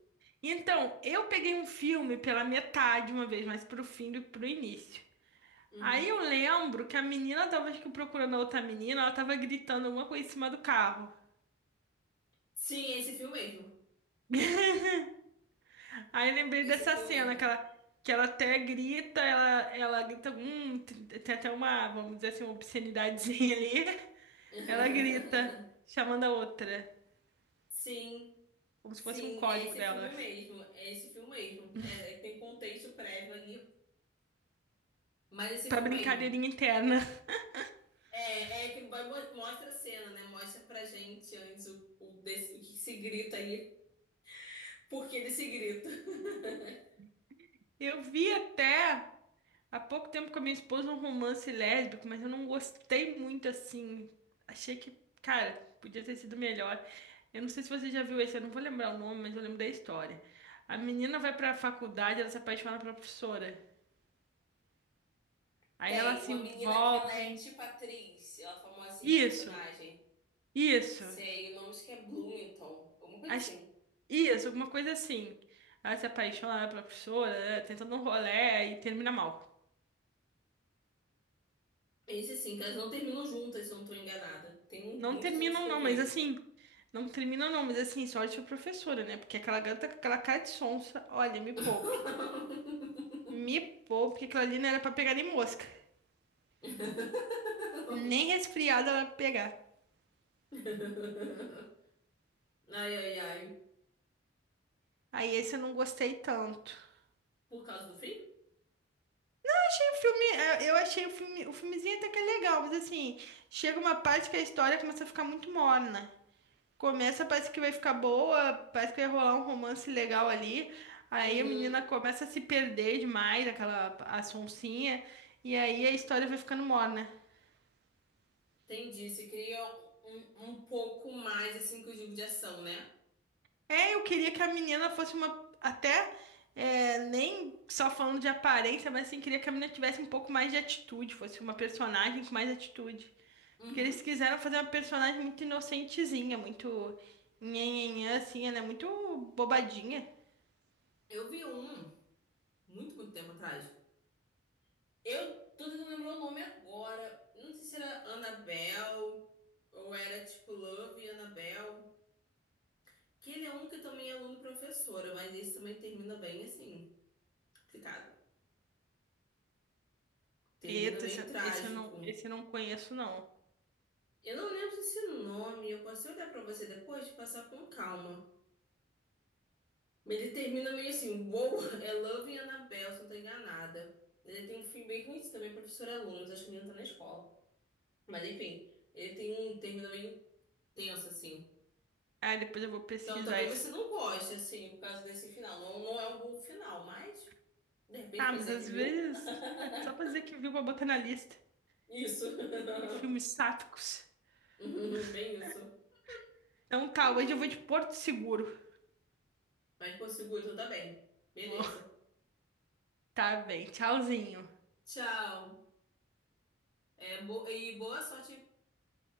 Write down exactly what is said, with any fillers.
Então, eu peguei um filme pela metade uma vez, mas pro fim do que pro início. Aí Uhum. eu lembro que a menina tava, acho que procurando a outra menina, ela tava gritando alguma coisa em cima do carro. Sim, esse filme mesmo. Aí lembrei Esse dessa filme cena que mesmo. ela, que ela até grita, ela, ela grita, hum, tem até uma, vamos dizer assim, uma obscenidadezinha ali. Ela grita, chamando a outra, Sim. como se fosse um Sim, é código esse filme delas. mesmo. É esse filme mesmo. É, é- tem contexto prévio ali. Mas esse Pra filme mesmo. brincadeirinha interna. É, é que vai, mo- mostra a cena, né? Mostra pra gente antes o, o, desse- o que se grita aí. Por que ele se grita? Eu vi até há pouco tempo com a minha esposa um romance lésbico, mas eu não gostei muito assim. Achei que, cara, podia ter sido melhor. Eu não sei se você já viu esse, eu não vou lembrar o nome, mas eu lembro da história. A menina vai pra faculdade, ela se apaixona pela professora. Aí ela Tem se uma menina que ela é envolve. tipo atriz. Ela é famosinha, a Isso, personagem. isso. Sei, o nome acho que é Bloomington. Alguma coisa Acho- assim. Isso, alguma coisa assim. Ela se apaixona pela professora, né, tentando um rolê e termina mal. Esse sim, que elas não terminam juntas, se eu não tô enganada. Tem um- Não muitos anos terminam, que eu não, mas vi. assim. Não terminam, não, mas assim, sorte a professora, né? Porque aquela garota com aquela cara de sonsa, olha, me poupe. Me poupe, porque aquilo ali não era pra pegar nem mosca. Nem resfriada ela vai pegar. Ai, ai, ai. Aí esse eu não gostei tanto. Por causa do fim? Achei o filme, é, eu achei o filme, o filmezinho até que é legal, mas assim, chega uma parte que a história começa a ficar muito morna. Começa, parece que vai ficar boa, parece que vai rolar um romance legal ali. Aí a menina Uhum. começa a se perder demais, aquela a sonsinha, e aí a história vai ficando morna. Entendi. Você queria um, um pouco mais, assim, que eu digo de ação, né? É, eu queria que a menina fosse uma. Até. É, nem só falando de aparência, mas assim, queria que a menina tivesse um pouco mais de atitude, fosse uma personagem com mais atitude. Porque eles Uhum. quiseram fazer uma personagem muito inocentezinha, muito nhenhenhã, assim, ela é muito bobadinha. Eu vi um, muito, muito tempo atrás. Eu tô tentando lembrar o nome agora. Não sei se era Annabelle ou era tipo Love e Annabelle. Que ele é um que também é aluno e professora, mas esse também termina bem assim, complicado. Termina Eita, esse, bem esse eu não, trágico. esse eu não conheço, não. Eu não lembro esse nome, eu posso olhar pra você depois e passar com calma. Mas ele termina meio assim, uou, é Love e Annabelle, se eu não tô enganada. Ele tem um fim bem ruim também, professor e alunos, acho que ele não tá na escola. Mas enfim, ele tem um termina meio tenso, assim. Ah, depois eu vou Então pesquisar talvez você esse. não goste, assim, por causa desse final. Não, não é um bom final, mas de repente Ah, pra mas dizer às que viu. vezes é só pra dizer que viu pra botar na lista Isso. de filmes sáficos. Bem isso. Então tá, hoje eu vou de Porto Seguro. Mas por seguro, então tá bem. Vou. Beleza. Tá bem, tchauzinho. Tchau. É, bo- e boa sorte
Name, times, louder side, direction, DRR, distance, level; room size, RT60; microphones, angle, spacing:
voice 1, 0.4-5.0 5.8-11.1 14.3-15.1 15.8-17.6 18.0-24.1 24.7-25.5 26.0-26.9 28.8-30.1 31.8-32.0 35.7-37.7 47.8-49.0 49.7-54.1 54.5-54.8 55.2-55.5 55.8-63.6 65.8-67.4 69.0-69.6 70.6-71.2 73.3-73.5 74.1-75.3 75.8-79.4 85.0-86.4 86.9-91.8 93.3-93.6 93.9-95.8 97.9-99.5 105.1-106.9 109.4-116.1 116.8-127.1 133.7-135.3 135.6-143.1 143.8-146.9 147.4-150.0 170.7-170.9 171.4-173.2 192.2-193.5 198.2-199.1 199.6-199.7 200.0-201.2 203.0-204.0 205.4-205.5 206.1-206.2 206.7-208.6 211.4-211.7 213.2-214.5, right 5 dB, 60° right, 9 dB, 0.3 m, -33 dB
voice 2, 5.7-6.1 12.6-13.7 16.6-17.4 24.5-25.6 27.7-28.3 29.0-33.6 35.3-36.3 38.1-43.6 44.2-46.8 65.9-70.0 71.2-73.7 82.1-86.0 91.6-93.5 96.6-98.1 100.5-101.7 102.7-103.5 107.5-108.2 121.2-121.8 128.7-132.9 143.6-144.0 151.1-151.9 152.7-153.7 155.0-159.2 159.7-161.8 163.2-166.9 167.7-168.1 170.6-172.1 174.2-178.2 180.0-183.9 184.2-187.3 188.1-188.6 188.9-190.2 190.8-191.4 193.1-197.3 197.9-200.2 201.9-203.1 204.6-205.7 206.1-206.3 207.0-207.4 209.8-211.0 211.3-211.8 214.9-215.6 217.0-218.4, left 1 dB, 25° left, -3 dB, 1.3 m, -42 dB
4.8 x 2.4 x 4.1 m, 0.71 s
head